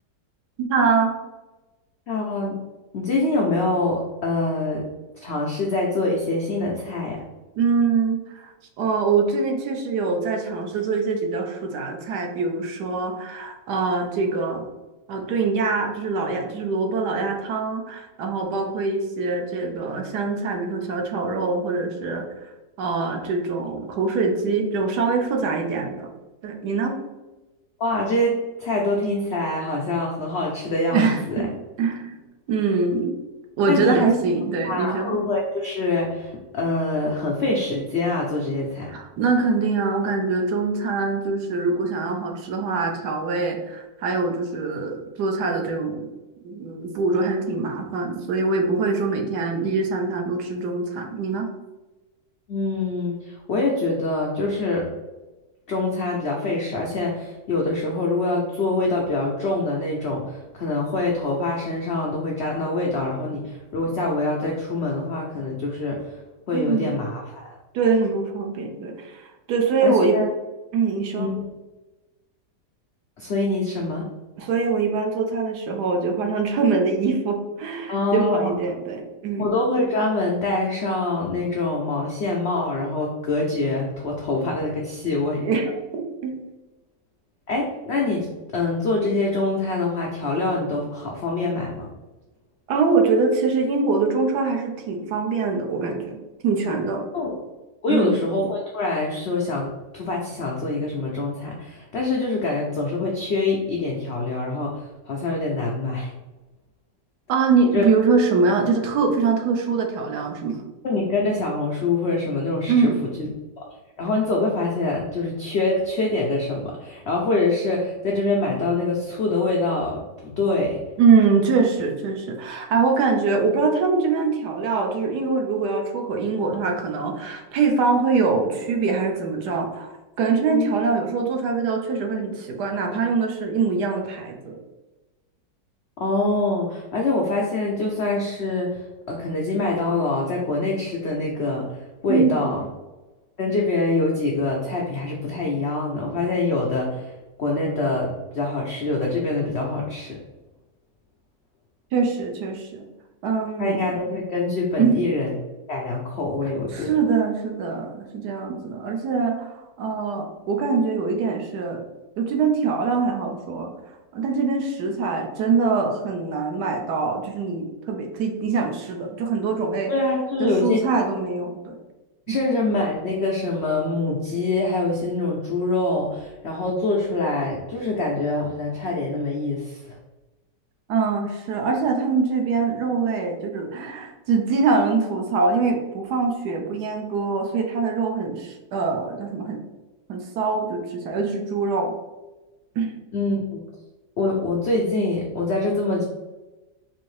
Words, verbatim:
你好，Hello，你最近有没有呃尝试在做一些新的菜呀？嗯，呃，我最近确实有在尝试做一些比较复杂的菜，比如说，呃，这个呃炖鸭，就是老鸭，就是萝卜老鸭汤，然后包括一些这个香菜，比如说小炒肉，或者是呃这种口水鸡，这种稍微复杂一点的。对，你呢？哇，这些菜都听起来好像很好吃的样子哎。嗯，我觉得那你做的还行。对，你说。话会不会就是呃很费时间啊？做这些菜？那肯定啊，我感觉中餐就是如果想要好吃的话，调味还有就是做菜的这种嗯步骤还是挺麻烦的，所以我也不会说每天一日三餐都吃中餐。你呢？嗯，我也觉得就是中餐比较费时，而且有的时候如果要做味道比较重的那种，可能会头发身上都会沾到味道，然后你如果下午要再出门的话，可能就是会有点嗯，麻烦。对，很不方便，对，对，所以而且，我一，嗯，你说。嗯，所以你什么？所以我一般做菜的时候就换上专门的衣服就好一哦，点，对，嗯。我都会专门戴上那种毛线帽，然后隔绝我头发的那个气味。哎，那你嗯做这些中餐的话，调料你都好方便买吗？然后我觉得其实英国的中超还是挺方便的，我感觉挺全的，哦，我有的时嗯。候会突然说想突发奇想做一个什么中餐，但是就是感觉总是会缺一点调料，然后好像有点难买。啊，你比如就说什么样，就是特非常特殊的调料是吗？就你跟着小红书或者什么那种食谱嗯，去做，然后你总会发现就是缺缺点个什么，然后或者是在这边买到那个醋的味道不对。嗯，确实确实，哎，我感觉我不知道他们这边调料，就是因为如果要出口英国的话，可能配方会有区别还是怎么着？感觉这边调料有时候做出来味道确实会很奇怪，哪怕用的是一模一样的牌子。哦，而且我发现就算是呃肯德基、麦当劳在国内吃的那个味嗯。道，跟这边有几个菜品还是不太一样的。我发现有的国内的比较好吃，有的这边的比较好吃。确实确实，它应该嗯。都是根据本地人改良口味，我觉得。是的，是的，是这样子的，而且，呃，我感觉有一点是，就这边调料还好说，但这边食材真的很难买到，就是你特别自己你想吃的，就很多种类对啊，就是的有些蔬菜都没有的。甚至买那个什么母鸡，还有一些那种猪肉，然后做出来就是感觉好像差点那么意思。嗯，是，而且他们这边肉类就是，就经常有人吐槽，因为不放血不阉割，所以它的肉很湿呃，叫什么很很骚，就吃起来，尤其是猪肉。嗯，我我最近我在这这么久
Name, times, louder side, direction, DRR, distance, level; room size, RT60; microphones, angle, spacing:
voice 1, 0.6-1.1 7.5-14.7 15.1-22.5 22.8-26.1 26.4-27.0 30.9-31.5 31.8-32.2 32.5-33.1 33.6-35.2 38.9-46.1 46.4-51.5 66.5-66.9 67.7-70.2 70.7-71.3 74.4-79.5 85.4-86.4 92.7-97.1 97.9-98.2 107.3-110.7 112.7-113.0 121.0-129.9 130.2-134.6 142.1-142.5 151.9-152.9 153.2-153.8 154.8-155.0 156.7-161.8 162.2-163.7 164.1-169.9 170.4-171.8 172.3-172.4 180.9-189.6 190.1-191.9 192.8-193.0, right 4 dB, 75° right, 3 dB, 1.2 m, -23 dB
voice 2, 2.1-2.5 2.9-4.8 5.2-7.2 27.8-28.3 28.6-31.4 33.7-34.0 34.6-38.9 52.5-54.9 55.7-66.0 66.5-67.5 69.8-70.2 71.2-71.4 73.2-74.0 77.9-78.5 79.4-85.4 87.5-88.3 88.5-91.9 97.1-97.4 97.8-106.1 107.7-107.9 110.8-112.9 113.2-113.3 113.6-113.7 114.0-120.8 130.5-130.7 136.0-138.8 139.1-141.6 142.0-142.6 143.4-147.1 147.4-150.2 153.6-155.3 155.7-156.9 169.9-170.8 172.3-180.0 193.1-193.7 194.2-196.0, left 2 dB, 90° left, -1 dB, 0.5 m, -25 dB
4.3 x 2.7 x 3.1 m, 1.1 s
omnidirectional pair, 1.9 m